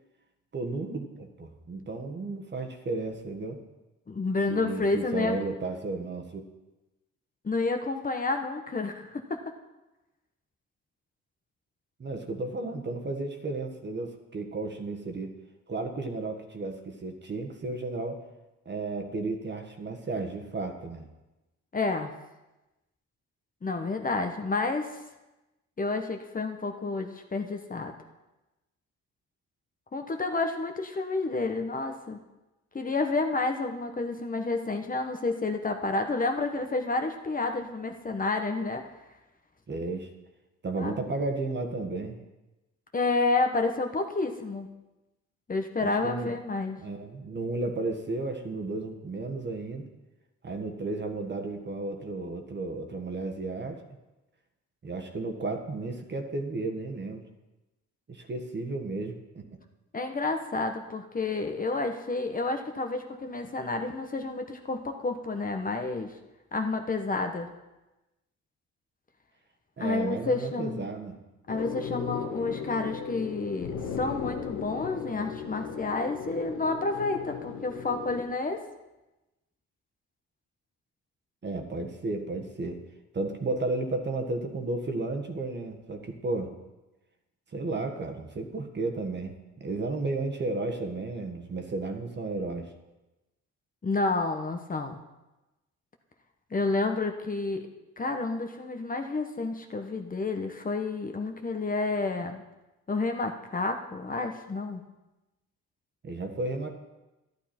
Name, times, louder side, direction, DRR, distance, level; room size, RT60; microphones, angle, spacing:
voice 1, 0.5-3.6 4.5-6.4 12.0-15.3 15.7-18.2 18.6-21.0 39.7-40.1 40.6-42.2 45.8-46.3 46.8-49.9 50.4-53.8 54.8-57.2 58.1-59.5 69.8-71.2 81.4-82.8 83.1-86.5 87.5-92.7 106.0-106.7, right 3 dB, 35° right, 5 dB, 1.5 m, -33 dB
voice 2, 4.1-5.3 7.4-9.4 21.7-22.1 23.6-24.9 25.8-27.9 29.9-32.2 32.7-38.9 40.8-40.9 42.9-44.7 45.5-46.8 59.9-66.1 66.5-67.5 69.8-70.8 71.5-78.6 93.8-95.0 96.5-97.7 98.0-102.4 102.9-104.8, left 3 dB, 30° left, 5 dB, 1.1 m, -30 dB
sound 1, 71.5-78.3, left 6 dB, 85° left, 1.5 m, -36 dB
11.5 x 11.5 x 4.4 m, 1.0 s
cardioid pair, 90°, 30 cm